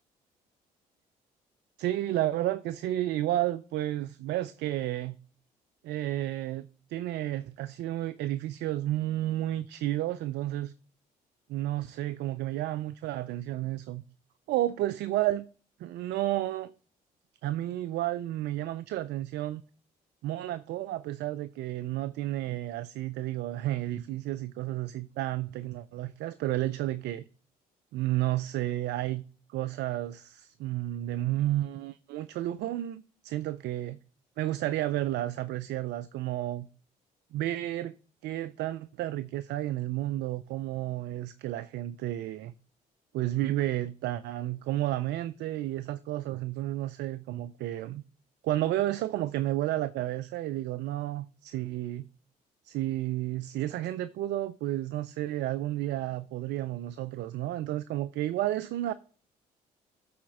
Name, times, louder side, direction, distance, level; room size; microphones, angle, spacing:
voice 1, 1.8-5.2 5.8-10.7 11.5-14.0 14.5-15.4 15.8-16.7 17.4-19.6 20.2-27.3 27.9-29.2 29.5-34.0 34.4-36.7 37.3-37.9 38.2-42.5 43.1-48.0 48.4-52.0 52.6-58.9, right 14 dB, 65° right, 0.4 m, -31 dB
8.4 x 4.3 x 5.3 m
hypercardioid pair, 50°, 20 cm